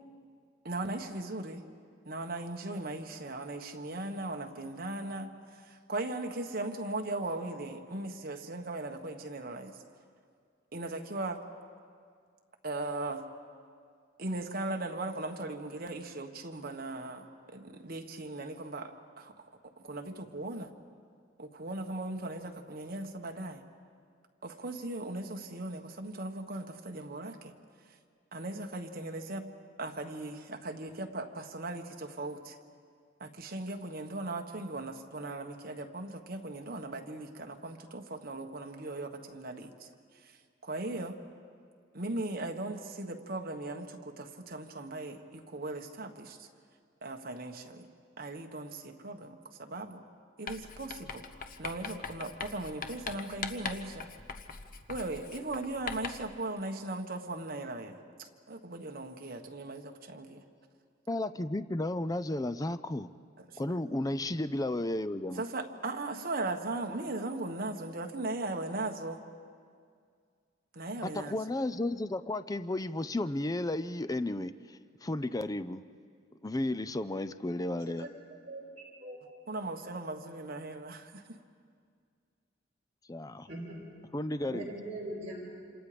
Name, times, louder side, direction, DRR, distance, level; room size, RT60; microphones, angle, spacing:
voice 1, 0.6-1.6 2.0-5.3 5.6-9.7 10.7-11.4 12.6-13.2 14.2-19.3 19.8-20.7 21.4-23.6 24.4-27.5 28.3-29.5 29.8-32.6 33.2-39.9 40.2-40.3 40.6-41.2 41.9-46.5 47.0-47.9 48.2-50.0 50.4-54.1 54.9-60.4 63.4-63.7 65.3-69.2 70.7-71.4 79.5-81.2, right 2 dB, 50° right, 4 dB, 1.5 m, -38 dB
Writing, 50.5-56.4, left 5 dB, 45° left, 0.9 m, -42 dB
voice 2, 61.1-63.1 63.6-65.4 71.0-75.8 76.4-78.1 83.1-83.5 84.1-84.7, left 1 dB, 20° left, 13 dB, 0.5 m, -33 dB
voice 3, 77.7-78.1 78.5-79.2 83.4-83.8 84.4-85.4, right 1 dB, 35° right, -5 dB, 6.2 m, -42 dB
27.5 x 27.0 x 5.1 m, 2.1 s
head